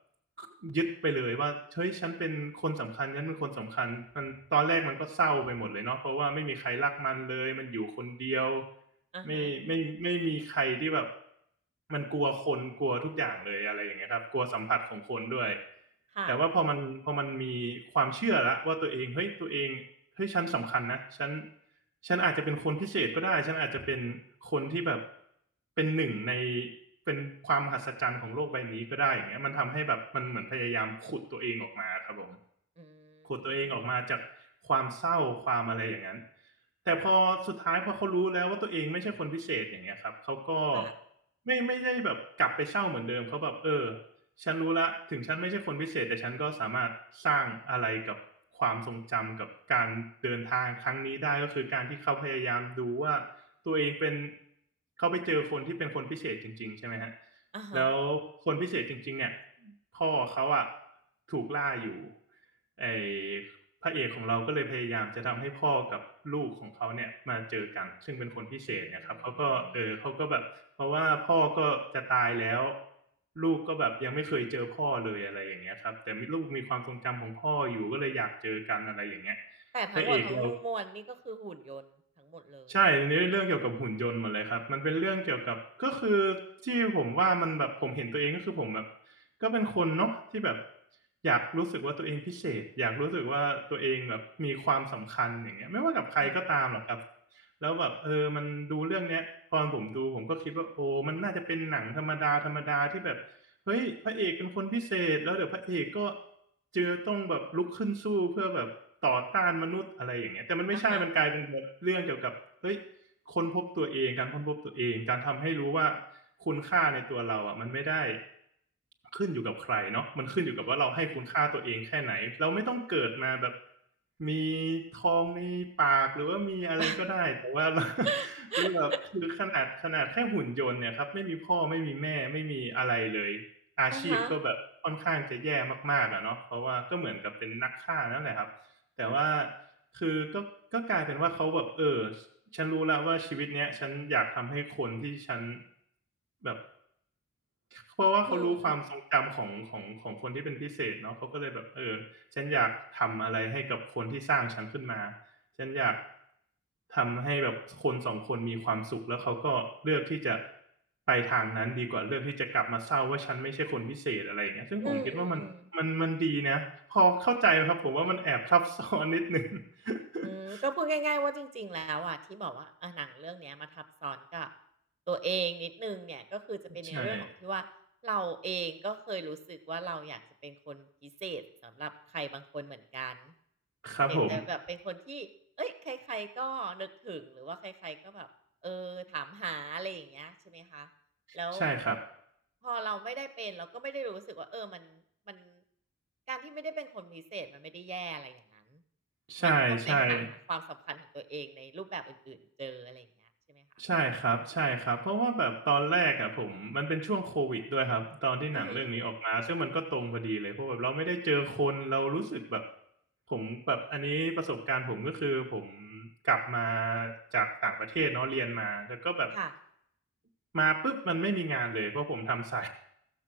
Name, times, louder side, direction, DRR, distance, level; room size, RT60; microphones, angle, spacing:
voice 1, 0.4-8.7 9.2-11.1 11.9-15.6 16.3-19.8 20.2-21.4 22.0-25.1 25.8-26.7 27.1-32.4 33.2-34.2 34.6-36.2 36.9-40.9 41.5-44.0 44.4-48.2 48.5-53.3 53.7-54.3 55.0-57.1 57.7-59.3 59.6-60.8 61.3-62.1 62.8-63.5 63.8-70.5 70.8-72.8 73.4-79.4 80.0-80.5 82.7-88.9 89.4-90.6 91.2-97.0 97.6-103.2 103.7-106.2 106.7-108.7 109.0-112.8 113.3-116.0 116.4-118.2 119.1-123.5 124.2-128.3 128.6-133.4 133.8-134.5 134.8-138.5 139.0-139.5 139.9-142.2 142.5-145.6 146.4-146.6 147.7-152.0 152.4-155.1 155.6-156.0 156.9-160.5 161.1-165.4 165.7-170.6 176.9-177.2 183.8-184.4 191.5-192.0 199.3-200.3 203.8-212.7 213.3-219.3 220.5-222.7, right 3 dB, 70° right, -2 dB, 0.9 m, -31 dB
voice 2, 9.1-9.5 16.1-16.4 32.8-33.8 40.7-40.9 57.5-57.9 68.7-69.8 79.7-82.7 96.2-96.3 110.7-111.1 120.6-120.7 126.8-127.0 128.0-128.7 133.9-134.4 148.3-148.7 164.8-165.7 170.2-174.5 175.1-177.6 178.0-183.3 184.1-185.3 185.6-188.3 188.6-190.9 191.3-191.7 192.6-195.0 195.3-195.6 196.3-198.8 199.4-203.1 203.5-203.6 208.5-208.9 219.3-219.5, right 4 dB, 35° right, 11 dB, 0.7 m, -37 dB
15.0 x 6.9 x 6.1 m, 0.68 s
head